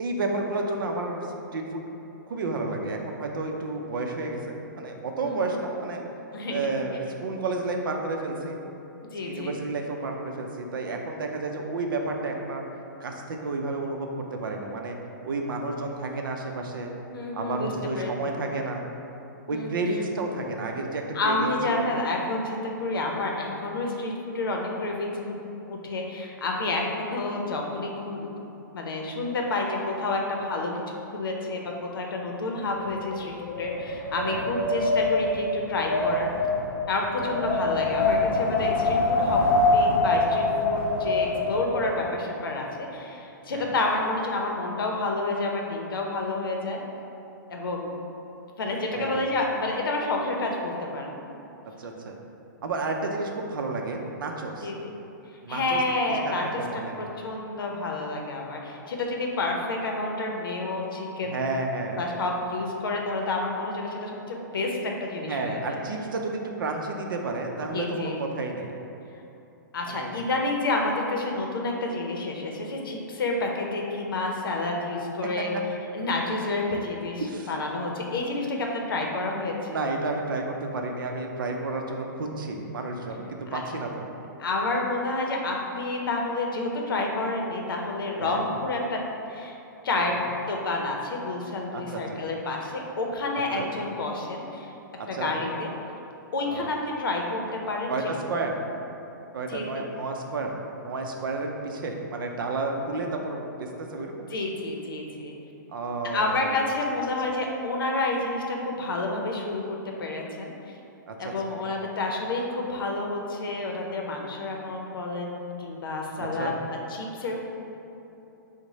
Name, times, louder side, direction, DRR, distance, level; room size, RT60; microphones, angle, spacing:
voice 1, 0.0-1.8 2.3-6.0 6.5-8.6 9.2-12.6 13.0-15.0 15.2-16.9 17.3-18.8 19.5-21.9 34.2-34.5 37.2-37.4 43.5-43.7 48.9-49.2 51.8-52.1 52.6-54.7 55.4-55.8 56.2-56.9 61.2-62.0 65.3-68.7 69.9-70.1 75.4-75.5 77.2-77.5 79.7-84.1 88.2-88.5 90.1-90.2 91.7-92.2 93.5-93.7 95.0-95.3 96.5-96.7 97.9-98.6 99.3-100.6 100.8-104.4 105.7-106.5 111.1-111.2 116.3-116.5, right 3 dB, 75° right, 2 dB, 0.5 m, -31 dB
voice 2, 5.2-5.6 6.3-6.7 9.1-9.5 17.1-17.7 18.0-18.1 19.5-19.8 21.1-25.3 25.7-28.3 28.7-36.3 36.9-39.4 39.7-46.8 47.5-47.9 48.6-51.3 54.6-54.9 55.5-61.6 62.0-65.8 67.7-68.2 69.7-75.5 75.9-79.5 83.5-83.6 84.4-89.0 89.3-89.6 89.8-90.2 90.5-94.7 95.1-95.7 96.3-97.9 98.3-98.4 99.5-99.8 104.3-105.4 106.1-110.7 111.2-116.5 116.9-117.4, left 2 dB, 90° left, 0 dB, 0.6 m, -29 dB
Wind, 32.7-42.0, left 2 dB, 25° left, 0.3 m, -25 dB
4.7 x 2.1 x 4.0 m, 2.9 s
hypercardioid pair, 175°, 11 cm